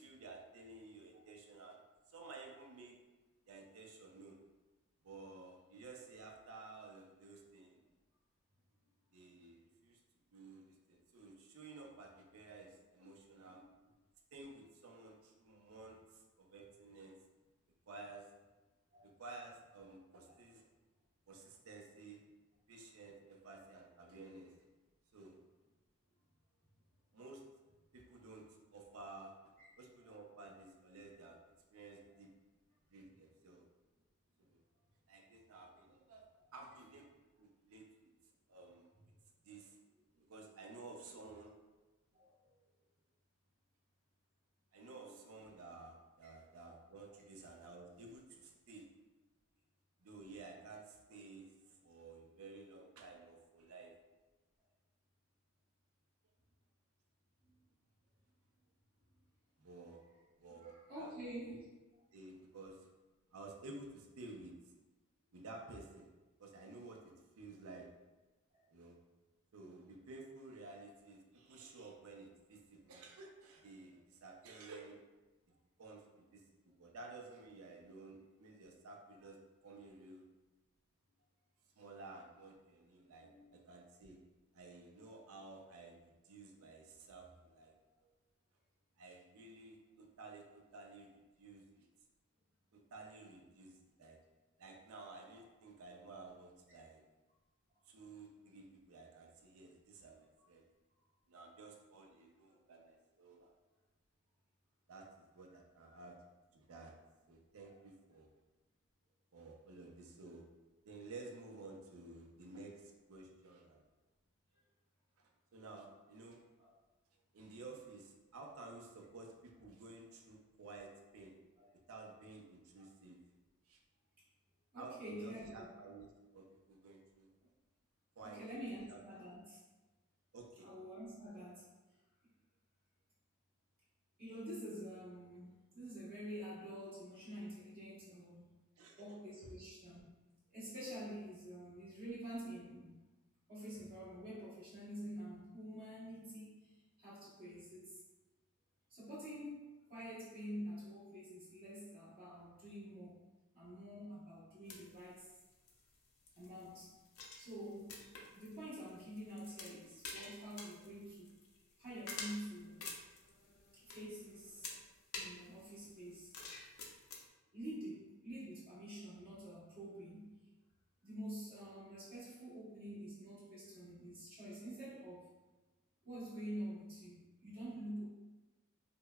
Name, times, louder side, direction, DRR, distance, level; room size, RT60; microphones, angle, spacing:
voice 1, 0.0-1.8 2.1-2.9 3.5-4.4 5.0-7.8 9.1-10.0 10.3-13.6 14.3-17.2 17.9-18.3 19.0-20.6 21.3-22.2 22.7-24.5 25.1-25.4 27.1-27.4 27.9-28.4 28.7-31.4 31.7-32.3 32.9-33.6 34.4-34.6 35.1-36.2 36.5-37.9 38.5-38.9 39.4-39.8 40.2-41.5 44.7-48.9 50.0-53.9 59.6-60.0 60.4-61.6 62.1-62.9 63.3-64.5 65.3-66.1 66.4-67.9 68.7-69.0 69.5-75.0 75.5-76.4 76.8-79.4 79.6-80.2 81.8-84.2 84.5-87.7 89.0-91.9 92.7-94.2 94.6-97.0 97.9-100.7 101.3-103.5 104.9-106.2 106.5-106.9 107.3-108.3 109.3-110.4 110.8-113.8 115.2-116.4 117.3-121.3 121.9-123.2 123.7-123.8 124.8-127.3 128.2-129.0 130.3-130.7 138.8-139.5, right 3 dB, 75° right, 1 dB, 0.5 m, -54 dB
voice 2, 42.1-42.6 44.9-45.3 46.6-46.8 47.4-47.5 60.6-61.6 68.5-68.6 83.2-83.5 105.8-106.0 107.6-107.7 116.6-116.7 121.6-121.7 124.7-125.7 128.2-129.6 130.6-131.7 134.2-138.5 139.0-140.0 140.5-142.9 143.5-148.0 148.9-153.2 153.5-155.3 156.4-156.9 157.4-158.0 158.3-161.3 161.8-162.8 163.7-164.7 165.1-166.3 167.5-170.3 171.0-175.3 176.0-178.0, equal, 45° right, -10 dB, 1.5 m, -48 dB
sound 1, 154.7-167.3, left 3 dB, 70° left, 0.6 m, -51 dB
5.2 x 2.1 x 2.3 m, 1.1 s
head